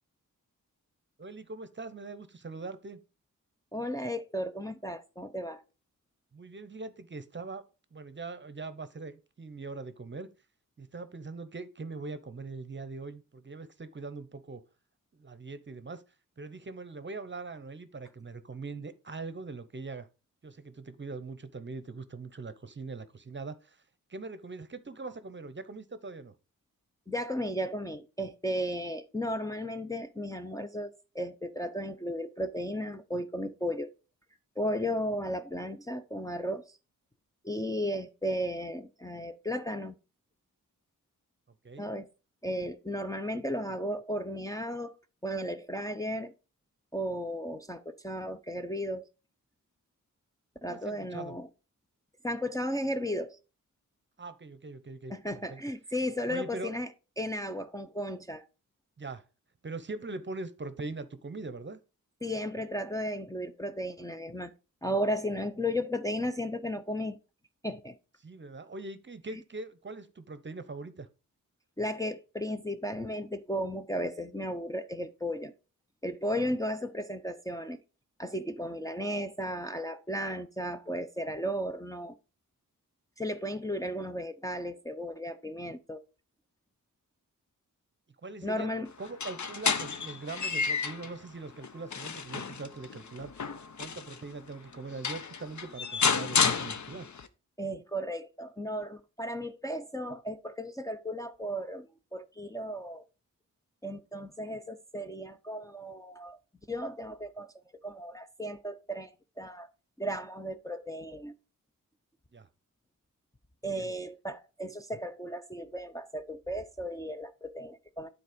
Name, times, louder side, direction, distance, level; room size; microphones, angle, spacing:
voice 1, 1.2-3.0 6.3-7.7 7.9-10.3 10.8-14.6 15.1-16.0 16.4-20.1 20.4-23.8 24.1-26.3 41.6-42.0 50.6-51.4 54.2-55.6 56.3-56.7 59.0-59.2 59.6-61.8 68.2-71.1 76.4-76.5 88.2-88.7 89.0-93.3 93.8-97.1 112.3-112.5 113.8-113.9, right 3 dB, 35° right, 0.8 m, -42 dB
voice 2, 3.7-5.6 27.1-33.9 34.6-36.6 37.4-40.0 41.8-42.1 42.4-45.0 45.2-46.3 46.9-49.0 50.6-51.5 52.2-53.4 55.1-56.9 57.2-58.5 62.2-64.5 64.8-67.2 67.6-68.0 71.8-75.5 76.0-77.8 78.2-82.2 83.2-86.0 88.4-88.9 97.6-103.0 103.8-106.4 106.7-107.5 107.8-109.1 109.4-109.7 110.0-111.3 113.6-118.1, equal, 10° left, 0.5 m, -35 dB
sound 1, 89.1-91.1 91.6-94.2 94.7-94.8 95.0-97.3, left 6 dB, 60° left, 0.8 m, -31 dB
9.4 x 4.3 x 5.0 m
wide cardioid pair, 100°, 33 cm